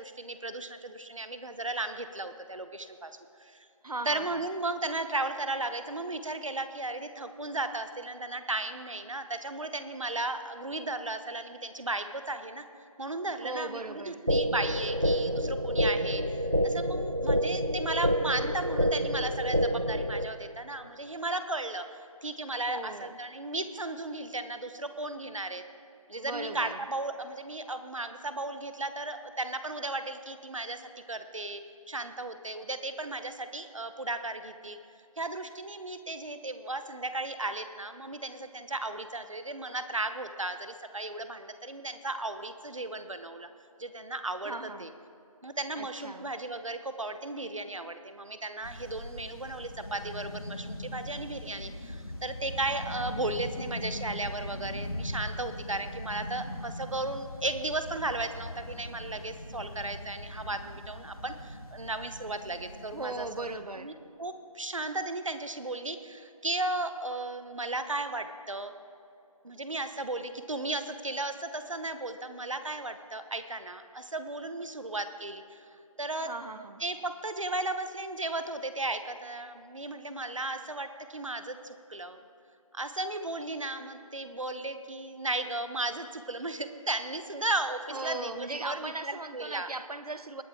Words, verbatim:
दृष्टीने, प्रदूषणाच्या दृष्टीने आम्ही घ- जरा लांब घेतला होता त्या लोकेशन पासून. हा तर हा हा म्हणून मग त्यांना ट्रॅव्हल करायला लागायचं. मग मी विचार केला की अरे ते थकून जात असतील आणि त्यांना टाइम नाही ना, त्याच्यामुळे त्यांनी मला गृहीत धरलं असेल आणि मी त्यांची बायकोच आहे ना, म्हणून धरलं ना, हो, मी कुठे बरोबर. दुसरी बाई आहे की दुसरं कोणी आहे असं. मग म्हणजे ते मला मानता म्हणून त्यांनी मला सगळ्या जबाबदारी माझ्यावर देता ना, म्हणजे हे मला कळलं. ठीक आहे, मला असं हो, आणि मीच समजून घेईल त्यांना, दुसरं कोण घेणार आहेत. म्हणजे जर मी बरोबर. काढता बाऊल म्हणजे मी अ, मागचा बाऊल घेतला तर त्यांना पण उद्या वाटेल की ती माझ्यासाठी करते, शांत होते. उद्या ते पण माझ्यासाठी अ, पुढाकार घेतील. ह्या दृष्टीने मी ते जे तेव्हा संध्याकाळी आलेत ना, मग मी त्यांच्यासाठी त्यांच्या आवडीचा जे जे मनात राग होता, जरी सकाळी एवढं भांडण तरी मी त्यांचं आवडीचं जेवण बनवलं, जे त्यांना हां, आवडतं हां. ते. मग त्यांना अच्छा. मशरूमची भाजी वगैरे खूप आवडते आणि बिर्याणी आवडते. मग मी त्यांना हे दोन मेनू बनवले, चपाती बरोबर मशरूमची भाजी आणि बिर्याणी. तर ते काय अ, बोललेच नाही माझ्याशी आल्यावर वगैरे. मी शांत होती कारण की मला तर कसं करून एक दिवस पण घालवायचा नव्हता, की नाही मला लगेच सॉल्व्ह करायचा आहे आणि हा वाद मिटवून आपण नवीन सुरुवात लगेच करू, हो, माझं असं होतं. मग बरोबर. मी खूप शांततेने त्यांच्याशी बोलली, की अ, अ, मला काय वाटतं म्हणजे मी असं बोलले, की तुम्ही असंच केलं, असं तसं न बोलता मला काय वाटतं ऐका ना, असं बोलून मी सुरुवात केली. तर अ, हां, हां, हां. ते फक्त जेवायला बसले आणि जेवत होते ते ऐकत. अ, मी म्हटले, "मला असं वाटतं, की माझंच चुकलं." असं मी बोलली ना, मग ते बोलले, की "नाही गं, माझंच चुकलं." म्हणजे त्यांनी सुद्धा ऑफिसला हो, म्हणजे दिवसभर आपण विचार असं म्हणतो ना, केला. की आपण जर सुरुवात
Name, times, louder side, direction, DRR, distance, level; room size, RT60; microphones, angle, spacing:
voice 1, 0.0-3.1 3.4-3.7 4.0-12.6 13.0-21.8 22.2-25.6 26.1-31.6 31.9-34.8 35.2-43.5 43.8-44.9 45.4-63.5 63.7-63.9 64.2-68.7 69.4-75.6 76.0-76.3 76.8-82.2 82.7-89.7, right 2 dB, 60° right, 9 dB, 0.9 m, -35 dB
voice 2, 3.8-4.4 13.4-14.2 22.7-23.2 26.2-26.8 44.4-44.9 45.7-46.3 62.9-64.0 76.3-76.8 87.9-90.4, right 2 dB, 90° right, 11 dB, 0.9 m, -38 dB
sound 1, 14.3-20.3, equal, 35° right, 0.4 m, -28 dB
sound 2, 48.6-63.6, left 1 dB, 80° left, 2.2 m, -40 dB
20.0 x 8.5 x 3.6 m, 2.6 s
figure-of-eight pair, 180°, 19 cm